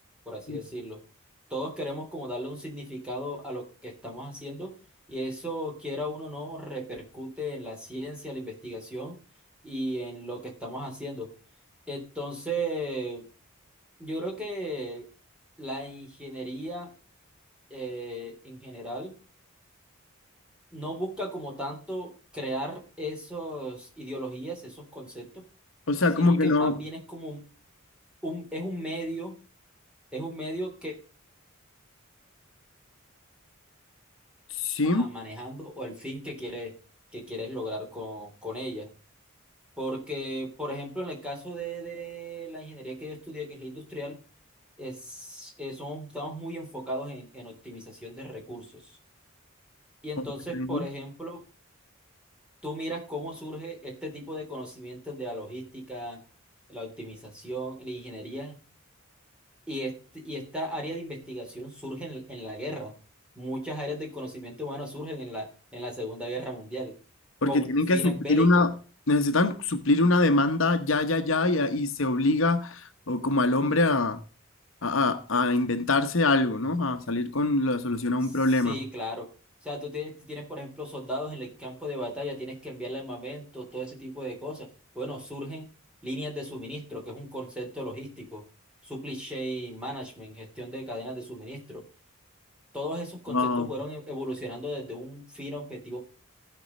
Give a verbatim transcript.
por así decirlo. Todos queremos como darle un significado a lo que estamos haciendo y eso, quiera uno o no, repercute en la ciencia, la investigación y en lo que estamos haciendo. Entonces, yo creo que la ingeniería eh, en general no busca como tanto crear esas ideologías, esos conceptos, O sea, como sino que que más no. bien es como un, un- es un medio, es un medio que Sí. vas manejando o el fin que quieres, que quieres lograr con, con ella. Porque, por ejemplo, en el caso de, de la ingeniería que yo estudié, que es la industrial, es, es- son- estamos muy enfocados en, en optimización de recursos. Y Ok. entonces, por ejemplo, tú miras cómo surge este tipo de conocimientos de la logística, la optimización, la ingeniería, y, este- y esta área de investigación surge en, en la guerra. Muchas áreas del conocimiento humano surgen en la, en la Segunda Guerra Mundial, Porque con tienen que fines suplir bélicos. una, necesitan suplir una demanda ya, ya, ya, y, y se obliga o como al hombre a, a, a- a inventarse algo, ¿no? A salir con la solución a un problema. Sí, claro. O sea, tú tienes, tienes, por ejemplo, soldados en el campo de batalla, tienes que enviarle armamento, todo ese tipo de cosas. Bueno, surgen líneas de suministro, que es un concepto logístico, supply chain management, gestión de cadenas de suministro. Todos esos conceptos Wow. fueron e- evolucionando desde un fin objetivo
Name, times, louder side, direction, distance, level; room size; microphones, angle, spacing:
voice 1, 0.2-1.0 1.5-4.7 5.1-9.2 9.6-11.3 11.9-13.3 14.0-15.1 15.6-16.9 17.7-19.1 20.7-25.4 26.1-27.4 28.2-29.4 30.1-31.0 34.8-36.8 37.1-38.9 39.8-44.2 44.8-49.0 50.0-51.4 52.6-56.2 56.7-58.5 59.7-62.9 63.3-66.9 67.4-68.6 78.2-79.3 79.6-84.7 84.9-85.7 86.0-88.4 88.8-91.8 92.7-96.0, equal, 5° right, 3.4 m, -36 dB
voice 2, 25.9-26.8 34.5-35.1 50.5-50.8 67.4-68.7 69.1-74.2 74.8-78.8 93.3-93.7, left 2 dB, 65° left, 1.0 m, -24 dB
15.5 x 5.4 x 5.2 m
head